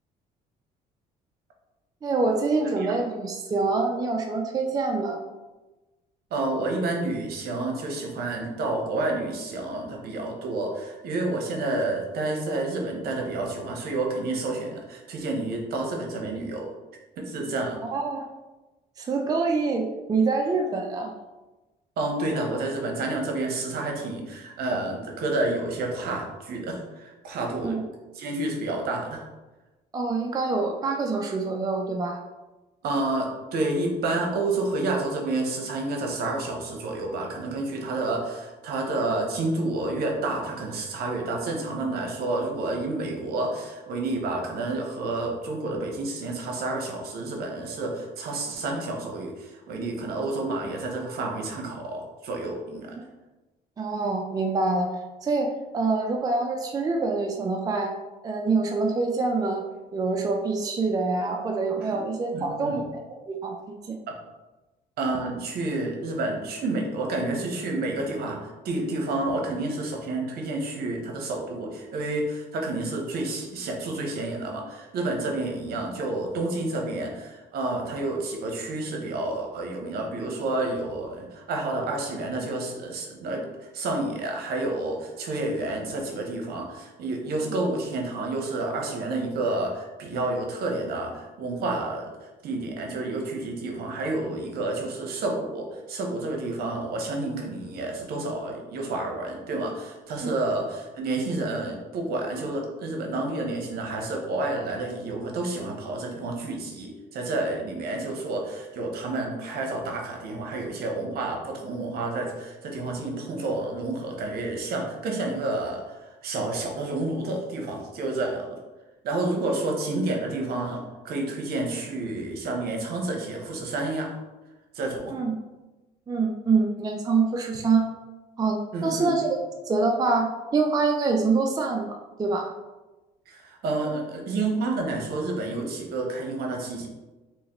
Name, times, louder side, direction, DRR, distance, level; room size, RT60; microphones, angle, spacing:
voice 1, 2.0-5.2 17.9-18.3 19.0-21.1 27.6-27.8 29.9-32.2 53.8-54.9 55.2-57.9 58.2-59.6 59.9-63.0 63.3-64.0 100.2-100.3 125.1-125.3 126.1-127.9 128.4-129.4 129.6-132.5, right 3 dB, 20° right, 2 dB, 0.4 m, -25 dB
voice 2, 2.6-3.0 6.3-16.7 17.2-17.8 22.0-27.8 28.1-29.2 32.8-53.0 61.8-62.0 62.3-62.8 64.1-64.2 65.0-83.4 83.7-118.6 119.0-124.1 124.7-125.1 128.7-129.2 133.3-136.9, right 2 dB, 70° right, 1 dB, 0.8 m, -30 dB
3.8 x 2.9 x 3.0 m, 1.1 s
cardioid pair, 110°, 17 cm